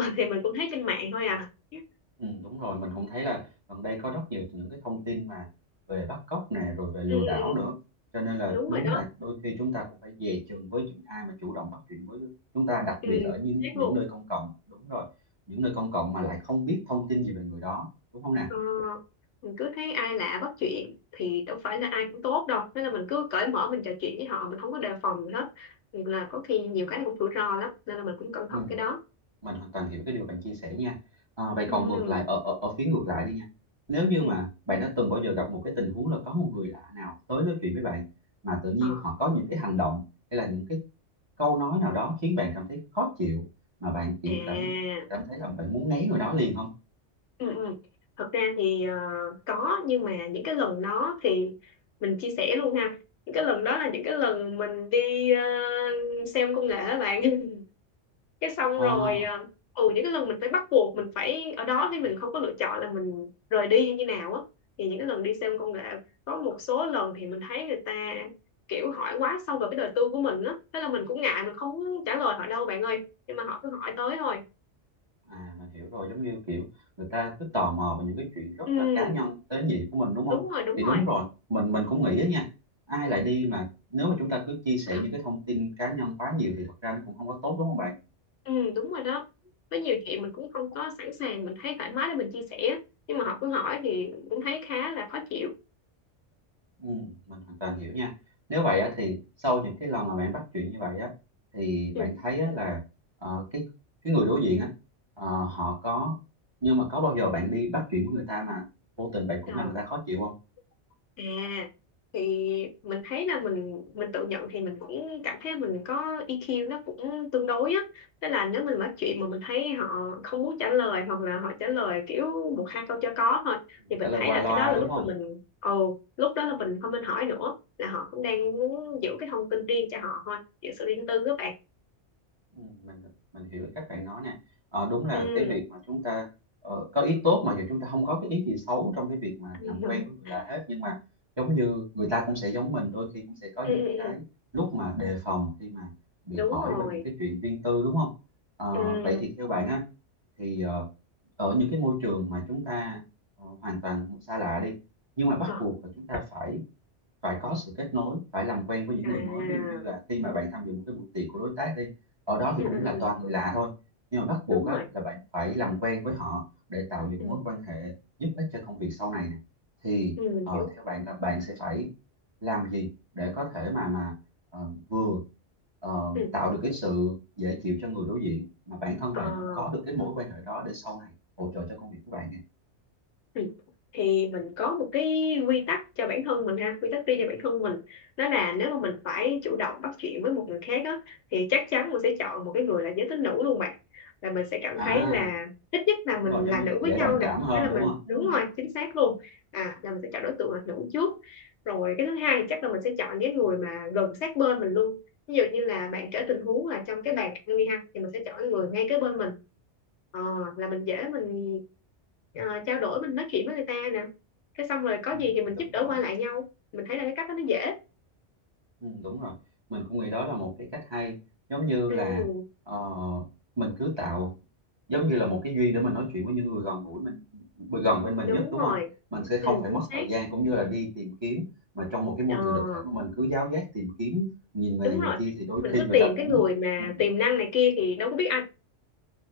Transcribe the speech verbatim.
Thì mình cũng thấy trên mạng thôi à. Ừm, đúng rồi, mình cũng thấy là gần đây có rất nhiều những cái thông tin mà về bắt cóc nè, rồi về lừa đảo Ừm, nữa. Cho nên là đúng rồi đúng đó. là đôi khi chúng ta cũng phải dè chừng với những ai mà chủ động bắt chuyện với chúng ta, đặc biệt Ừm, ở chính những xác những luôn. nơi công cộng. Đúng rồi, những nơi công cộng mà Ừm. lại không biết thông tin gì về người đó, đúng hông nè? Ờ, mình cứ thấy ai lạ bắt chuyện thì đâu phải là ai cũng tốt đâu, nên là mình cứ cởi mở mình trò chuyện với họ, mình hông có đề phòng gì hết. Thì là có khi nhiều cái nó cũng rủi ro lắm, nên là mình cũng cẩn thận cái Ừm, đó. mình hoàn toàn hiểu cái điều bạn chia sẻ nha. Ờ, vậy còn ngược lại, Ừm. ở ở ở phía ngược lại đi nha, nếu như Ừm. mà bạn đã từng bao giờ gặp một cái tình huống là có một người lạ nào tới nói chuyện với bạn, mà tự nhiên Ờ. họ có những cái hành động hay là những cái câu nói nào đó khiến bạn cảm thấy khó chịu, mà bạn, kiểu, cảm À. cảm thấy là bạn muốn né người đó liền hông? Ừm, ừm. Thật ra thì, ờ, có, nhưng mà những cái lần đó thì mình chia sẻ luôn ha, những cái lần đó là những cái lần mình đi, ơ, sale công nghệ á bạn. Cái xong rồi, Ờ. ờ ừ, những cái lần mình phải bắt buộc mình phải ở đó thì mình không có lựa chọn là mình rời đi như nào á. Thì những cái lần đi sale công nghệ, có một số lần thì mình thấy người ta, kiểu, hỏi quá sâu vào cái đời tư của mình á, thế là mình cũng ngại mình không muốn trả lời họ đâu bạn ơi, nhưng mà họ cứ hỏi tới thôi. À, mình hiểu rồi, giống như, kiểu, người ta cứ tò mò về những cái chuyện rất là cá Ừm. nhân, tế nhị của mình, đúng hông? Đúng rồi, đúng Thì rồi. đúng rồi, mình mình cũng nghĩ á nha, ai lại đi mà nếu mà chúng ta cứ chia sẻ những cái thông tin cá nhân quá nhiều thì thật ra nó cũng hông có tốt, đúng hông bạn? Ừm, đúng rồi đó. Có nhiều chuyện mình cũng không có sẵn sàng, mình thấy thoải mái để mình chia sẻ á, nhưng mà họ cứ hỏi thì mình cũng thấy khá là khó chịu. Ừm, mình hoàn toàn hiểu nha. Nếu vậy á thì sau những cái lần mà bạn bắt chuyện như vậy á, thì Ừm. bạn thấy á là, ờ, cái cái người đối diện á, ờ, họ có nhưng mà có bao giờ bạn đi bắt chuyện với người ta mà vô tình bạn cũng làm người Ờ. ta khó chịu hông? À, thì mình thấy là mình mình tự nhận thì mình cũng cảm thấy mình có E-Q nó cũng tương đối á. Tức là nếu mình bắt chuyện mà mình thấy họ không muốn trả lời hoặc là họ trả lời, kiểu, một hai câu cho có thôi, thì Trả mình lời thấy qua là cái đó loa, là đúng lúc mà hông? mình ừ, lúc đó là mình không nên hỏi nữa, là họ cũng đang muốn giữ cái thông tin riêng cho họ thôi, giữ sự riêng tư á bạn. Ừm, mình mình hiểu cái cách bạn nói nè. Ờ, đúng là cái Ừm. việc mà chúng ta, ờ, có ý tốt mặc dù chúng ta hông có cái ý gì xấu trong cái việc mà làm quen với người lạ hết, nhưng mà giống như người ta cũng sẽ giống mình, đôi khi cũng sẽ có Ừm, những ừm, ừm. cái lúc mà đề phòng khi mà bị Đúng hỏi về những rồi. cái chuyện riêng tư, đúng hông? Ờ, vậy Ừm. thì theo bạn á, thì, ờ, ở những cái môi trường mà chúng ta, ờ, hoàn toàn xa lạ đi, nhưng mà bắt Ờ. buộc là chúng ta phải phải có sự kết nối, phải làm quen với những người mới. Ví dụ như À. là khi mà bạn tham dự một cái buổi tiệc của đối tác đi, ở đó thì Ừm, cũng ừm, là ừm. toàn người lạ thôi, nhưng mà bắt buộc Đúng á rồi. là bạn phải làm quen với họ để tạo dựng mối Ừm. quan hệ giúp ích cho công việc sau này nè. Thì, Ừm, mình ờ, hiểu. theo bạn là bạn sẽ phải làm gì để có thể mà mà, ờ, vừa, ờ, Ừm. tạo được cái sự dễ chịu cho người đối diện, mà bản thân bạn cũng Ờ. có được cái mối quan hệ đó để sau này hỗ trợ cho công việc của bạn nè? Ừm, thì mình có một cái quy tắc cho bản thân mình ha, quy tắc riêng cho bản thân mình, đó là nếu mà mình phải chủ động bắt chuyện với một người khác á, thì chắc chắn mình sẽ chọn một cái người là giới tính nữ luôn bạn. Và mình sẽ cảm thấy À! là ít nhất là Đúng rồi, mình giống là như nữ với dễ đồng nhau nè, cảm thế hơn, là đúng mình hông? đúng rồi, chính xác luôn, à, là mình sẽ chọn đối tượng là nữ trước. Rồi cái thứ hai thì chắc là mình sẽ chọn những cái người mà gần sát bên mình luôn. Ví dụ như là bạn kể tình huống là trong cái bàn ăn đi ha, thì mình sẽ chọn cái người ngay kế bên mình, ờ, là mình dễ mình, ờ, trao đổi, mình nói chuyện với người ta nè, cái xong rồi có Ừm, gì thì mình giúp đúng đỡ rồi. qua lại nhau, mình thấy là cái cách đó nó dễ. Ừm, đúng rồi, mình cũng nghĩ đó là một cái cách hay. Giống như là, Ừm. ờ, mình cứ tạo giống như là một cái duyên để mình nói chuyện với những người gần gũi mình b gần bên mình nhất, Đúng đúng hông? rồi, Mình sẽ không ừm, phải chính mất thời xác. gian cũng như là đi tìm kiếm, mà trong một cái môi trường thực thể Ờ. mà mình cứ giáo giác tìm kiếm, nhìn về Đúng người rồi, kia thì đôi mình khi cứ người ta tìm cái cũng người mà ừm. tiềm năng này kia thì đâu có biết ai.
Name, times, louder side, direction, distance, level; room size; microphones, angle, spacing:
voice 1, 0.0-1.8 7.1-7.5 8.5-9.0 13.0-13.3 13.6-14.0 18.5-19.0 19.4-29.0 31.7-32.2 34.2-34.3 38.8-39.0 44.3-45.1 47.4-47.8 48.2-51.5 52.0-53.0 53.3-57.6 58.4-59.5 59.8-64.4 64.8-66.0 66.3-68.3 68.7-73.0 73.3-74.4 78.7-79.2 80.3-81.0 84.9-85.2 88.5-89.2 89.7-92.8 93.1-95.5 101.9-102.1 109.5-109.7 111.2-111.7 112.1-131.5 135.1-135.6 139.6-140.4 143.6-144.2 146.3-147.0 148.7-149.3 155.5-155.6 159.0-159.8 162.6-163.0 164.5-164.8 167.2-167.4 170.2-170.7 176.1-176.3 179.1-179.7 183.3-183.5 183.9-205.0 205.3-209.4 210.1-211.6 212.3-214.1 214.6-216.4 216.7-217.8 221.9-222.4 228.2-228.9 229.4-230.1 232.3-232.8 234.8-235.2 235.6-238.4, left 6 dB, 70° left, 0.9 m, -29 dB
voice 2, 2.2-5.5 5.9-7.7 8.1-12.3 12.5-15.1 15.5-17.9 18.1-18.5 28.5-28.8 29.4-31.0 31.4-33.4 33.9-38.0 38.4-40.0 40.3-40.8 41.4-43.4 43.8-44.7 45.1-46.7 58.8-59.2 75.3-76.6 77.0-80.4 80.8-82.5 82.9-87.9 96.8-98.1 98.5-99.2 99.4-101.1 101.5-102.8 103.2-103.7 104.0-104.7 105.2-106.2 106.6-108.6 109.0-110.3 124.0-125.0 132.5-133.0 133.3-134.4 134.7-135.6 135.9-136.3 136.6-141.0 141.4-144.2 144.5-145.9 146.3-148.1 148.6-149.9 150.4-150.9 151.4-153.0 153.4-154.8 155.2-156.6 157.2-161.9 162.3-163.7 164.1-166.4 166.7-167.9 168.2-169.4 169.8-170.2 170.5-171.9 172.4-172.9 173.1-174.1 174.5-175.2 175.8-181.1 181.4-182.4 194.8-195.3 196.3-198.4 215.1-215.4 215.8-215.9 218.8-219.3 219.7-221.2 221.5-222.2 222.7-223.2 223.6-224.3 224.9-228.8 229.1-231.4 231.7-236.4 236.8-236.9, equal, 25° right, 0.8 m, -30 dB
2.6 x 2.0 x 3.1 m
omnidirectional pair, 1.2 m